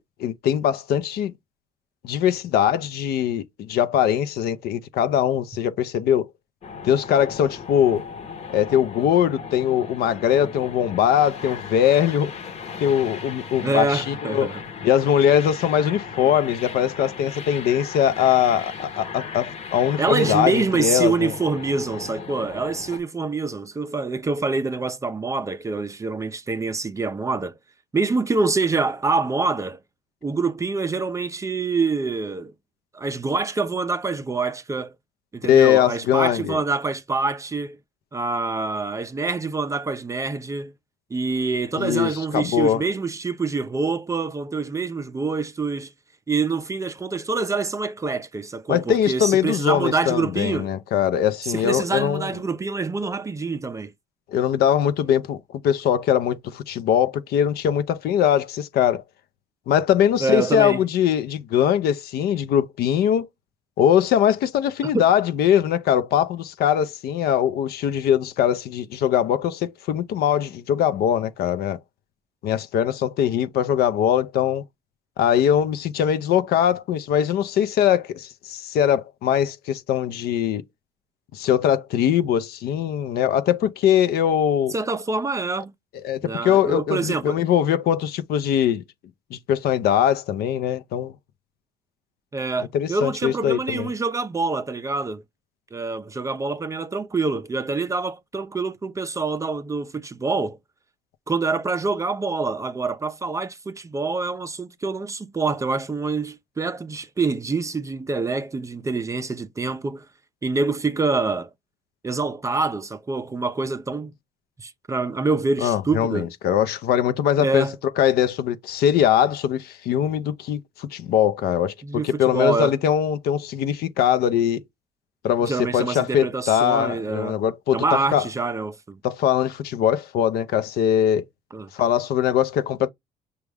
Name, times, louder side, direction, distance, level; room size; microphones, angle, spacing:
voice 1, 0.2-1.3 2.0-6.3 6.8-8.0 8.5-12.3 12.8-14.5 14.8-21.3 35.5-36.6 41.8-42.8 48.7-52.3 54.3-59.0 59.7-63.3 63.8-71.8 72.4-74.6 75.2-80.6 81.3-84.7 85.9-88.8 89.3-91.1 92.7-93.9 115.6-117.7 118.0-124.6 125.2-128.3 129.0-131.2 131.7-132.9, left 9 dB, 70° left, 0.5 m, -21 dB
sound 1, 6.6-23.0, left 6 dB, 40° left, 0.9 m, -37 dB
voice 2, 13.6-14.6 20.0-27.6 27.9-29.8 30.2-32.5 32.9-34.9 35.3-37.8 38.1-40.7 41.1-45.9 46.3-50.7 51.4-53.9 60.2-60.8 64.9-65.0 84.7-85.7 86.2-87.4 92.3-95.2 95.7-100.6 101.3-110.1 110.4-111.5 112.0-114.1 114.6-116.3 117.4-117.7 121.8-122.7 125.4-127.4 127.7-129.0 131.5-131.7, right 3 dB, 20° right, 0.4 m, -26 dB
6.0 x 2.3 x 3.3 m
cardioid pair, 110°, 17 cm